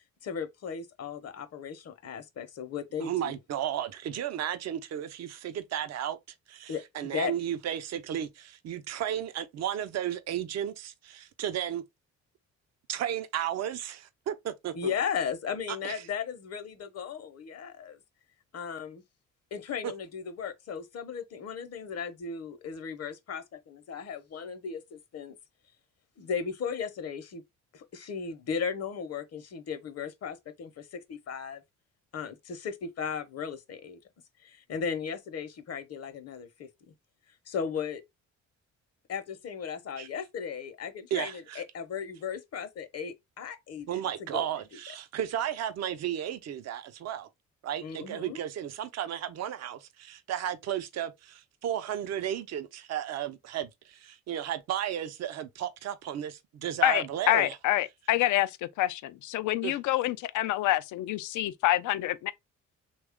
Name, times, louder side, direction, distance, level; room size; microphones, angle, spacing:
voice 1, 0.2-3.3 6.7-7.3 14.7-18.0 18.5-19.0 19.5-25.4 26.2-27.4 27.7-31.6 32.1-34.0 34.4-36.7 37.5-38.0 39.1-44.5 47.8-48.4, left 6 dB, 55° left, 0.8 m, -36 dB
voice 2, 3.0-6.2 6.5-11.8 12.9-14.9 15.7-16.0 19.8-19.9 40.0-40.1 41.1-41.6 43.9-47.3 47.6-57.6 59.6-59.8, right 10 dB, 60° right, 0.6 m, -34 dB
voice 3, 56.8-62.3, left 15 dB, 80° left, 0.5 m, -27 dB
3.1 x 2.3 x 3.5 m
cardioid pair, 90°, 30 cm